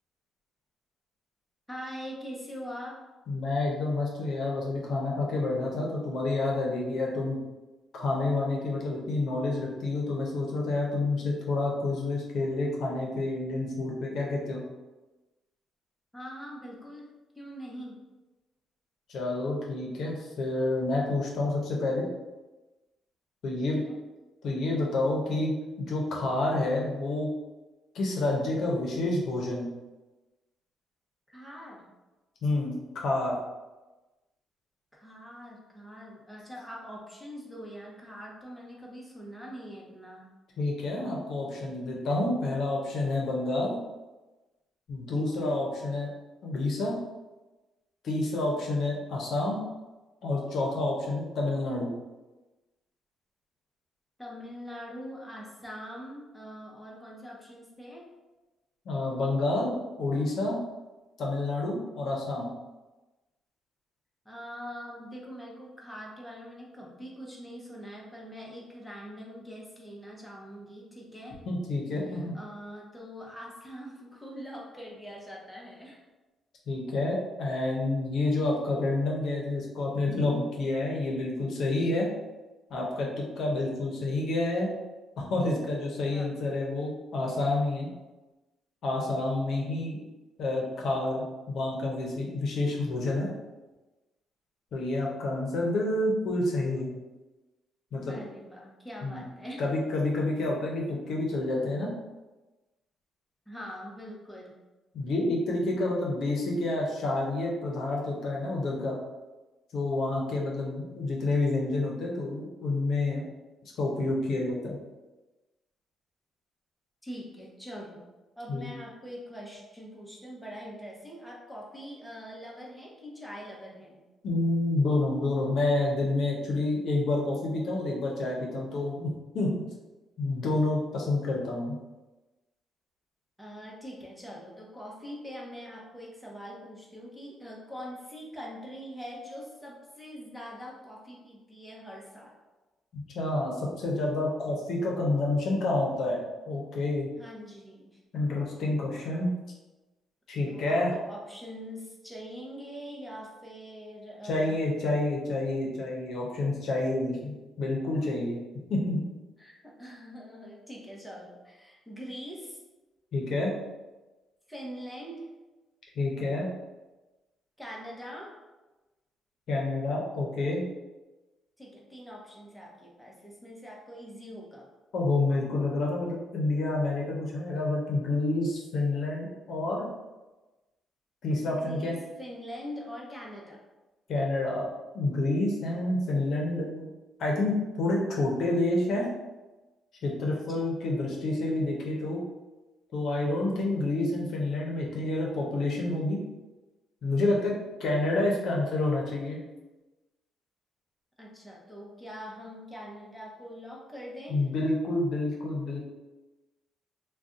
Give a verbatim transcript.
हाय, कैसे हो आप। मैं एकदम मस्त हूँ यार। बस अभी खाना खा के बैठा था तो तुम्हारी याद आ गई कि यार तुम खाने वाने की मतलब इतनी नॉलेज रखती हो, तो मैं सोच रहा था यार तुमसे थोड़ा क्विज विज खेल ले खाने पे, इंडियन फूड पे, क्या कहते हो? हाँ हाँ, बिल्कुल। क्यों नहीं। चलो ठीक है, फिर मैं पूछता हूँ सबसे पहले। तो ये ठीक है। तो ये बताओ कि जो खार है वो किस राज्य का विशेष भोजन है? खार। हम्म खार। खार खार, अच्छा आप ऑप्शंस दो यार, खार तो मैंने कभी सुना नहीं है इतना। ठीक है, आपको ऑप्शन देता हूँ। पहला ऑप्शन है बंगाल। दूसरा ऑप्शन है उड़ीसा। तीसरा ऑप्शन है असम। और चौथा ऑप्शन है तमिलनाडु। तमिलनाडु, आसाम, अ, और कौन से ऑप्शंस थे। अ, बंगाल, उड़ीसा, तमिलनाडु और असम। अ, देखो, मेरे को खार के बारे में मैंने कभी कुछ नहीं सुना है, पर मैं एक रैंडम गेस लेना चाहूंगी, ठीक है। ठीक है। अ, तो आसाम को लॉक कर दिया जाता है। ठीक है। एंड ये जो आपका रैंडम गैस है इसको आपने लॉक किया है, ये बिल्कुल सही है। आपका तुक्का बिल्कुल सही गया है। और इसका जो सही आंसर है वो आसाम ही है। आसाम में ही अ, खार वहाँ का विशे- विशेष भोजन है। तो ये आपका आंसर बिल्कुल सही है। मतलब अरे वाह, क्या हम्म, बात है। कभी कभी कभी क्या होता है कि तुक्के भी चल जाते हैं ना। हाँ बिल्कुल। ये एक तरीके का मतलब बेसिक या क्षारीय पदार्थ होता है ना उधर का, जो वहाँ के मतलब जितने भी व्यंजन होते हैं तो उनमें इसका उपयोग किया जाता है। ठीक है, चलो। अब मैं ठीक। आपको एक क्वेश्चन पूछती हूँ, बड़ा इंटरेस्टिंग। आप कॉफी लवर हैं कि चाय लवर हैं। हम्म, दोनों दोनों। मैं दिन में एक्चुअली एक बार कॉफी पीता हूँ और एक बार चाय पीता हूँ, तो दोनों पसंद करता हूँ। अ, ठीक है, चलो। तो कॉफी पे मैं आपको एक सवाल पूछती हूँ कि अ, कौन सी कंट्री है जो सबसे ज्यादा कॉफी पीती है हर साल। अच्छा, सबसे ज्यादा कॉफी का कंजम्पशन कहाँ होता है? ओके, हाँ जी। Interesting question. ठीक तो है। आपको ऑप्शंस चाहिएंगे या फिर चाहिए अ, चाहिए चाहिए चाहिए, ऑप्शंस चाहिए मुझे, बिल्कुल चाहिए। ठीक है, चलो। ग्रीस, ठीक है। फिनलैंड, ठीक है। कनाडा। कनाडा। ओके। ठीक है, तीन ऑप्शन है आपके पास, इसमें से आपको इजी होगा। ओहो, मेरे को लग रहा था मतलब इंडिया अमेरिका कुछ आएगा, बट ग्रीस, फिनलैंड और तीसरा ऑप्शन क्या है? ग्रीस, फिनलैंड और Canada. Canada. Greece and Finland I think थोड़े छोटे देश हैं क्षेत्रफल जी। की दृष्टि से भी देखे तो। तो I don't think Greece and Finland में इतनी ज्यादा पॉपुलेशन होगी। मुझे लगता है कनाडा इसका आंसर होना चाहिए। अच्छा, तो क्या हम कनाडा को लॉक कर दें। बिल्कुल बिल्कुल बिल्कुल।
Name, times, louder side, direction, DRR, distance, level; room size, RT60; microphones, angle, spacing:
voice 1, 1.7-3.0 16.1-17.1 17.4-18.0 23.6-24.0 31.3-31.9 34.9-40.3 45.1-45.6 54.2-58.1 64.2-71.4 72.1-76.0 86.1-86.3 98.1-99.7 103.5-104.6 117.0-118.0 118.4-124.0 133.4-142.4 147.2-148.0 150.4-154.7 159.4-162.6 164.5-165.3 167.6-168.3 171.6-174.7 181.6-183.6 190.3-190.7 201.2-204.4, equal, 5° left, -3 dB, 0.7 m, -43 dB
voice 2, 3.3-7.4 7.9-14.6 19.1-22.1 23.4-23.8 24.4-27.3 27.9-29.7 32.4-32.8 33.0-33.4 40.6-43.8 44.9-46.1 46.4-47.0 48.0-49.6 50.2-51.9 58.9-60.6 61.2-62.5 71.5-72.3 76.7-82.1 82.7-84.7 85.2-87.9 88.8-90.0 90.4-93.3 94.7-97.0 97.9-98.1 99.0-99.2 99.6-101.9 104.9-108.9 109.7-113.3 113.8-114.8 118.5-118.7 124.2-129.5 130.2-131.7 142.9-147.1 148.1-149.3 150.3-150.9 154.2-158.4 158.7-159.0 163.1-163.5 166.0-166.5 169.5-170.6 174.9-179.9 181.2-182.0 184.1-184.7 184.9-186.9 187.2-189.1 190.0-192.2 192.9-196.2 197.0-197.5 197.8-199.4 204.3-205.8, left 2 dB, 70° left, -2 dB, 0.7 m, -29 dB
2.5 x 2.2 x 3.6 m, 1.1 s
cardioid pair, 90°, 0 cm